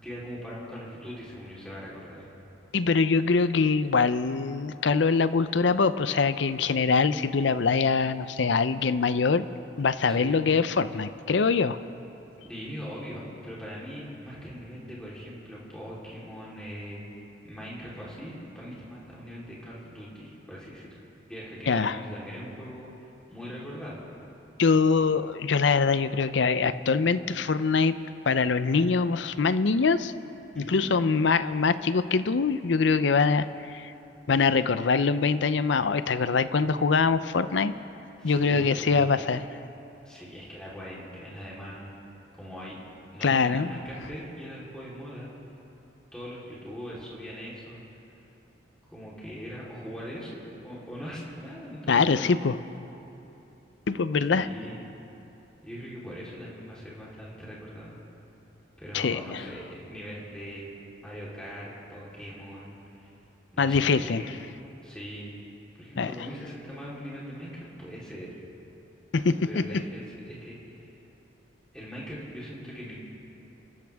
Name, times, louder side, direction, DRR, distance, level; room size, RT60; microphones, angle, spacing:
voice 1, 0.0-2.3 10.0-10.4 12.5-21.0 21.3-22.9 23.3-24.1 30.5-30.9 38.2-39.4 40.0-42.0 42.3-42.8 43.1-45.3 46.1-48.1 48.9-52.3 54.3-54.8 55.6-58.0 58.8-60.7 61.0-63.1 63.5-64.3 64.8-65.4 65.7-68.3 69.5-71.0 71.7-73.0, equal, 5° left, -7 dB, 3.6 m, -41 dB
voice 2, 2.7-9.4 9.8-11.8 21.7-22.0 24.6-28.0 28.3-30.1 30.6-33.5 33.7-33.9 34.3-37.7 38.2-39.4 43.2-43.8 51.9-52.5 53.9-54.5 58.9-59.4 63.6-64.2 66.0-66.1 69.1-69.6, left 4 dB, 70° left, 13 dB, 0.5 m, -23 dB
29.5 x 13.5 x 3.5 m, 2.9 s
head